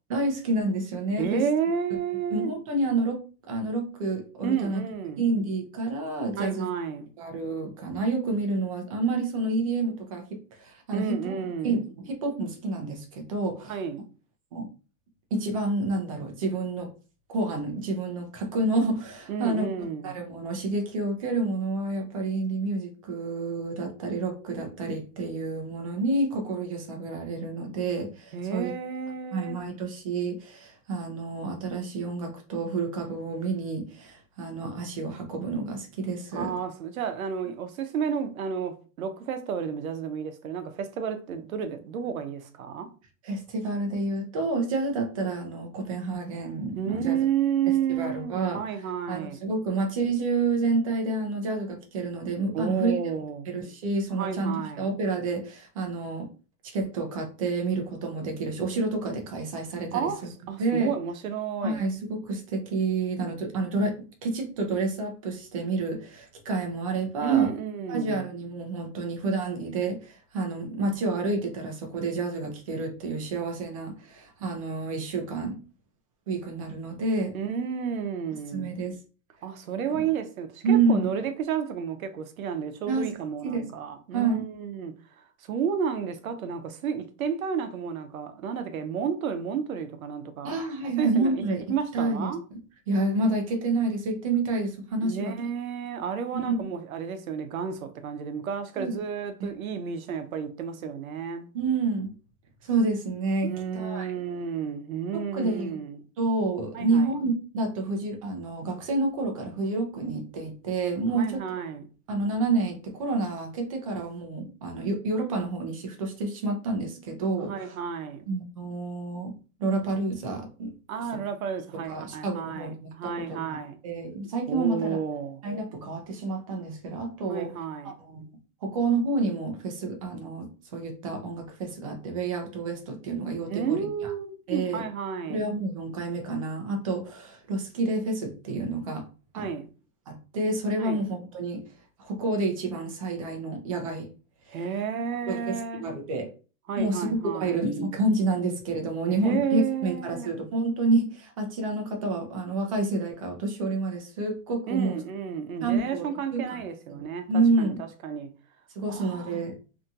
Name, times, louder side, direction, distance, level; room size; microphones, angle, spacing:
voice 1, 0.1-1.4 2.3-3.2 3.5-4.8 5.2-6.7 7.2-11.3 11.6-13.7 14.5-14.7 15.3-16.9 17.3-19.7 20.0-28.7 29.3-36.5 43.2-47.1 47.9-48.6 49.1-53.0 53.5-56.3 56.7-60.1 60.6-60.9 61.6-63.9 64.2-67.5 67.9-75.6 76.3-77.3 78.5-79.0 79.9-80.1 80.6-81.1 82.9-83.1 83.4-83.6 84.1-84.4 90.4-91.6 91.9-92.3 92.9-95.3 96.3-96.7 98.8-99.0 101.5-102.1 102.6-104.1 105.1-105.8 106.2-111.4 112.1-117.7 118.3-119.3 119.6-120.7 121.1-121.2 121.9-123.6 123.8-125.0 125.4-127.5 127.8-128.3 128.6-133.9 134.5-134.8 135.3-139.0 139.3-139.5 140.1-141.6 142.0-144.1 144.5-144.6 145.3-146.3 146.8-147.1 147.4-155.0 155.6-156.6 156.9-157.0 157.3-157.8 158.8-159.6, right 3 dB, 25° right, 0.4 m, -29 dB
voice 2, 1.2-2.5 4.4-5.3 6.3-7.1 10.9-11.8 13.6-14.0 19.3-20.1 28.3-29.6 36.3-42.9 46.7-49.4 52.5-53.5 54.1-54.9 59.9-61.8 67.2-68.3 77.3-78.7 79.4-84.9 85.4-90.5 91.0-91.4 91.7-92.4 95.0-101.5 103.4-106.0 106.7-107.1 111.1-111.8 117.4-118.3 120.9-123.8 124.5-125.4 127.3-127.9 133.4-135.4 139.4-139.7 140.8-141.0 144.5-145.9 146.7-147.5 149.1-150.3 154.7-158.3 158.9-159.4, right 7 dB, 80° right, 0.7 m, -31 dB
2.7 x 2.6 x 2.3 m
hypercardioid pair, 160°, 41 cm